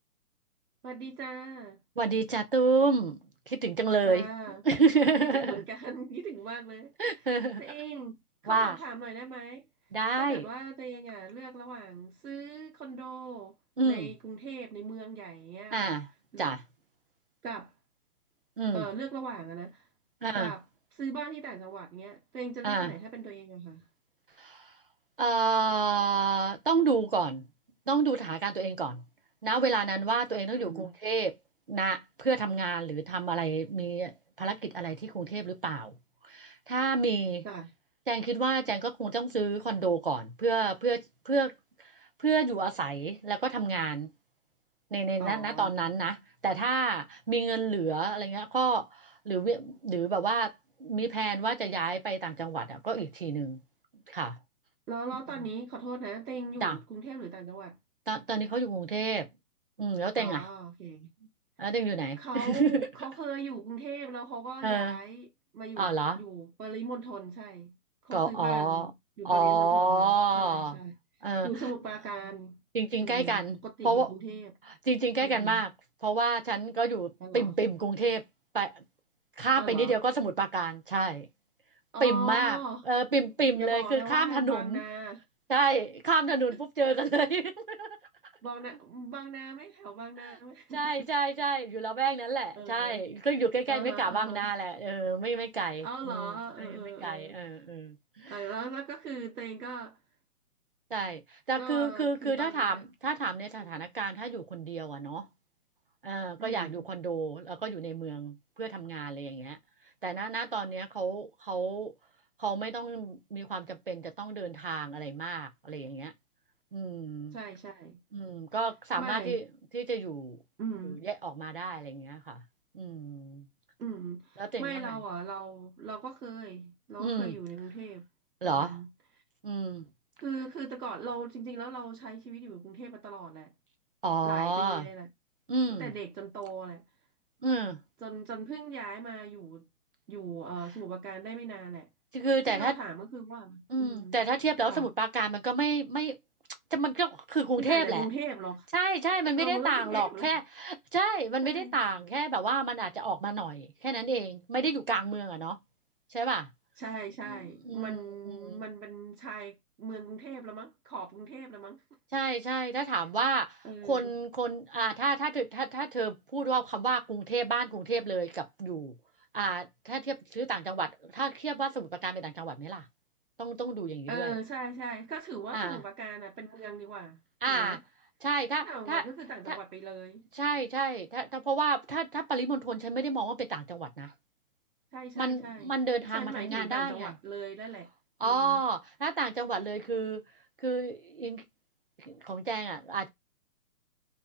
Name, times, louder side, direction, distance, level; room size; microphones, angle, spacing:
voice 1, 0.8-1.8 4.0-4.6 5.3-6.9 7.6-9.7 10.2-13.6 13.8-15.9 16.3-16.5 17.4-17.7 18.7-19.9 20.3-20.6 21.0-23.9 30.5-30.9 37.4-37.7 45.2-45.7 54.9-57.8 60.2-61.1 62.2-65.3 65.5-67.8 68.0-70.9 71.4-72.6 73.0-74.5 75.2-75.6 77.2-77.6 79.6-80.0 81.9-82.8 83.5-85.2 88.4-91.1 92.6-93.0 93.7-94.5 95.8-97.4 98.3-100.0 101.6-102.8 103.6-103.7 106.4-106.9 117.3-118.0 119.0-119.4 120.6-121.0 123.8-128.0 128.4-128.9 130.2-133.5 134.2-135.1 135.8-136.8 138.0-139.6 140.1-141.9 142.5-144.2 144.7-144.9 147.7-148.7 149.3-150.3 151.4-151.7 156.8-161.8 162.8-163.0 163.6-164.1 174.1-177.2 177.5-177.8 178.6-180.3 184.9-185.7 186.1-187.9 188.2-188.6, right 5 dB, 75° right, 0.9 m, -39 dB
voice 2, 2.0-3.2 3.5-4.3 4.6-5.6 7.0-7.6 8.5-8.8 9.9-10.5 13.8-14.1 15.7-16.1 16.4-16.6 18.6-18.9 20.2-20.5 22.6-22.9 24.4-24.7 25.2-27.5 27.9-29.0 29.4-31.4 31.7-35.9 36.2-37.4 38.1-41.5 41.8-41.9 42.2-44.1 44.9-53.6 54.1-54.4 56.6-56.8 58.1-59.3 59.8-60.5 61.6-62.9 64.6-65.0 65.8-66.2 68.1-68.9 69.2-70.8 71.2-71.5 72.7-74.1 74.9-75.7 76.0-78.3 78.5-78.8 79.4-81.3 82.0-82.6 82.9-84.8 85.5-87.9 90.2-90.4 90.7-98.3 100.9-105.3 106.0-109.6 110.0-111.9 112.4-116.1 116.7-117.4 118.1-119.4 119.7-120.4 121.0-122.4 122.7-123.4 124.4-124.9 127.0-127.4 128.4-128.8 129.4-129.9 134.0-134.9 135.5-135.9 137.4-137.8 142.1-142.7 143.7-146.2 146.7-148.1 148.7-155.6 156.1-156.5 157.2-158.6 162.1-163.6 163.8-168.9 169.3-172.9 173.4-174.3 175.5-175.8 177.4-177.8 178.2-179.0 179.5-179.6 180.3-184.1 185.2-187.1 188.2-190.2 190.6-191.4 192.0-193.1, right 4 dB, 40° right, 0.4 m, -30 dB
2.5 x 2.2 x 2.3 m
hypercardioid pair, 160°, 45 cm